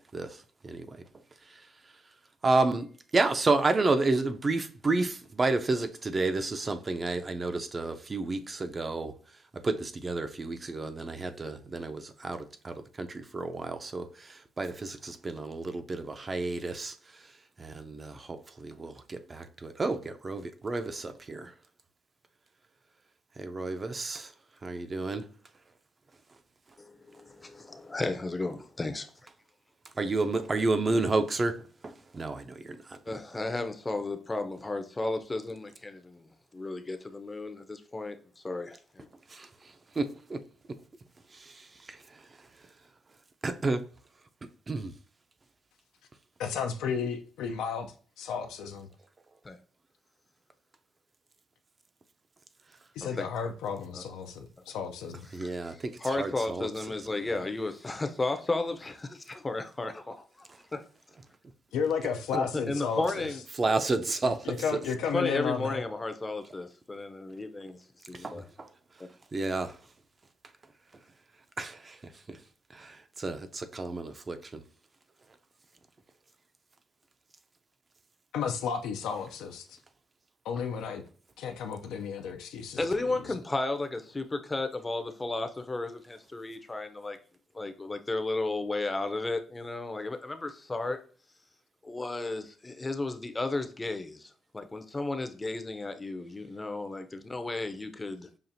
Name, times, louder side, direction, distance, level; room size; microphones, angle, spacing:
voice 1, 0.1-1.0 1.5-1.6 2.4-9.1 9.5-17.3 17.6-21.5 23.4-24.3 24.6-25.2 30.0-33.0 39.3-40.4 40.7-40.8 41.3-42.3 43.4-43.8 44.7-44.9 55.3-56.7 63.6-64.8 68.1-68.7 69.3-69.7 71.6-72.4 72.7-74.6, right 3 dB, 30° right, 0.4 m, -31 dB
voice 2, 26.8-29.1 33.1-36.3 36.5-38.2 38.4-39.1 49.4-49.6 53.0-53.4 53.9-54.0 55.4-60.5 60.7-60.8 62.4-63.4 65.1-67.8 68.1-68.4 69.0-69.1 82.8-87.2 87.5-91.0 91.8-98.3, left 2 dB, 20° left, 0.5 m, -34 dB
voice 3, 46.4-48.9 53.0-55.3 61.7-63.3 64.2-65.8 78.3-79.7 80.5-81.0 81.4-82.8 83.2-83.3, left 6 dB, 90° left, 0.4 m, -33 dB
5.7 x 2.4 x 2.6 m
cardioid pair, 90°, 0 cm